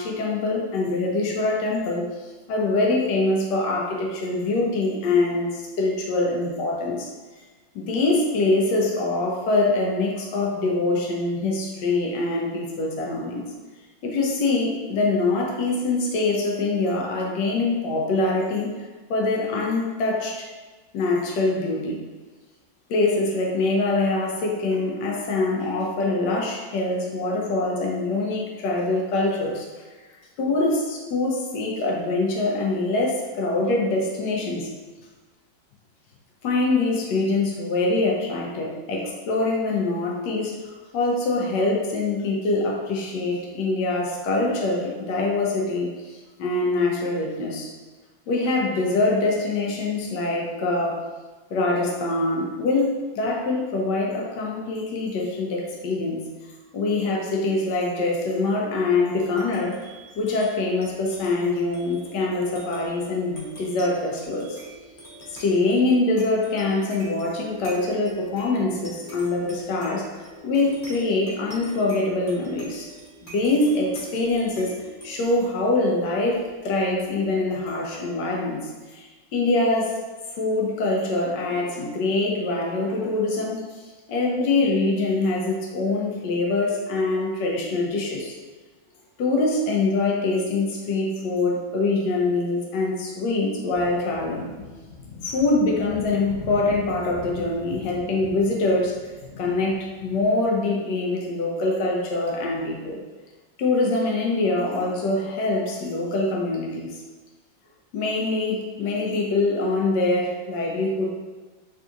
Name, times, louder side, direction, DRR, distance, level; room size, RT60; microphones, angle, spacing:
voice 1, 0.0-7.1 7.7-13.4 14.0-18.8 19.1-20.5 20.9-22.0 22.9-29.7 30.4-34.7 36.4-47.7 48.3-51.1 51.5-56.3 56.7-59.8 60.2-64.6 65.3-70.1 70.4-72.9 73.2-74.7 75.0-80.0 80.4-88.3 89.2-94.5 95.2-99.0 99.4-103.0 103.6-107.0 107.9-111.1, left 2 dB, 70° left, -1 dB, 1.1 m, -24 dB
sound 1, 59.1-78.0, right 1 dB, 45° left, 0.6 m, -45 dB
sound 2, 93.7-100.3, left 4 dB, 90° left, 1.3 m, -41 dB
3.5 x 2.7 x 2.4 m, 1.3 s
omnidirectional pair, 2.0 m